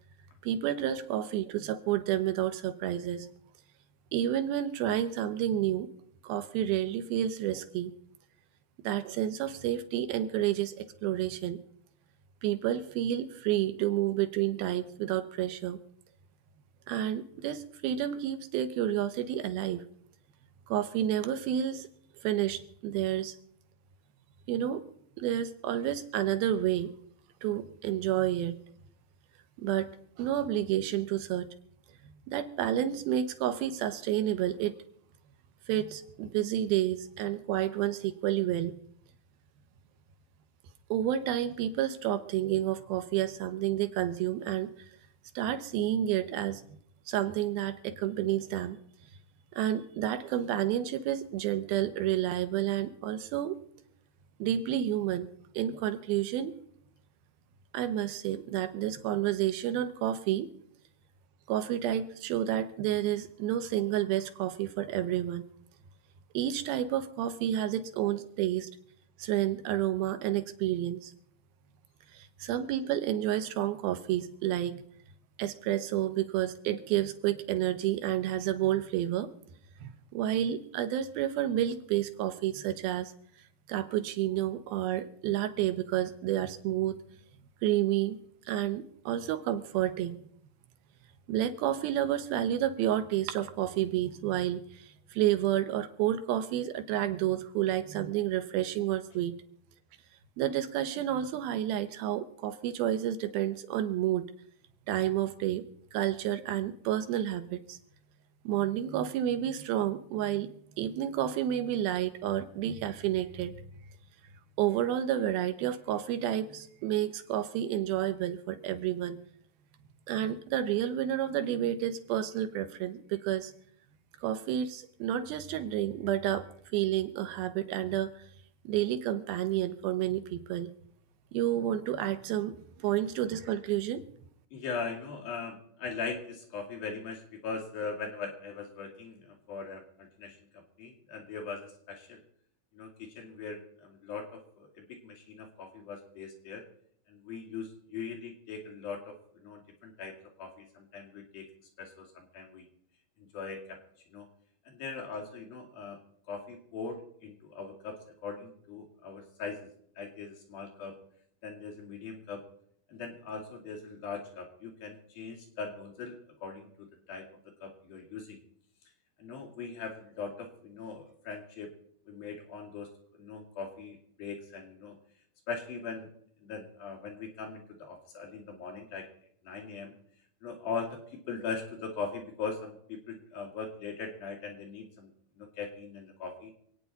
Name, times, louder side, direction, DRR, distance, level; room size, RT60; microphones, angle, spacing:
voice 1, 0.4-3.3 4.1-5.9 6.2-7.9 8.8-11.6 12.4-15.8 16.9-19.8 20.7-21.9 22.2-23.3 24.5-24.8 25.2-26.9 27.4-28.6 29.6-29.9 30.2-31.5 32.3-34.7 35.7-38.7 40.9-44.7 45.4-46.6 47.1-48.8 49.5-53.6 54.4-55.3 55.5-56.6 57.7-60.5 61.5-65.5 66.3-68.7 69.2-71.1 72.1-74.8 75.4-79.3 79.8-83.1 83.7-87.0 87.6-88.2 88.5-90.2 91.3-99.4 100.4-104.3 104.9-105.7 105.9-107.8 108.5-110.5 110.8-113.6 114.6-119.2 120.1-123.5 124.2-126.5 126.7-128.1 128.7-130.7 131.3-134.0, right 12 dB, 80° right, 9 dB, 2.7 m, -30 dB
voice 2, 134.5-142.2 142.7-146.6 147.1-151.5 151.8-152.7 153.2-153.8 154.1-154.3 154.7-156.0 156.3-159.7 160.0-161.0 161.4-162.4 162.9-167.3 167.6-168.4 169.2-171.7 172.1-175.0 175.5-176.1 176.4-179.1 179.4-179.9 180.4-185.1 185.4-186.5, left 5 dB, 70° left, 0 dB, 4.0 m, -40 dB
26.5 x 9.2 x 4.1 m, 0.66 s
omnidirectional pair, 4.4 m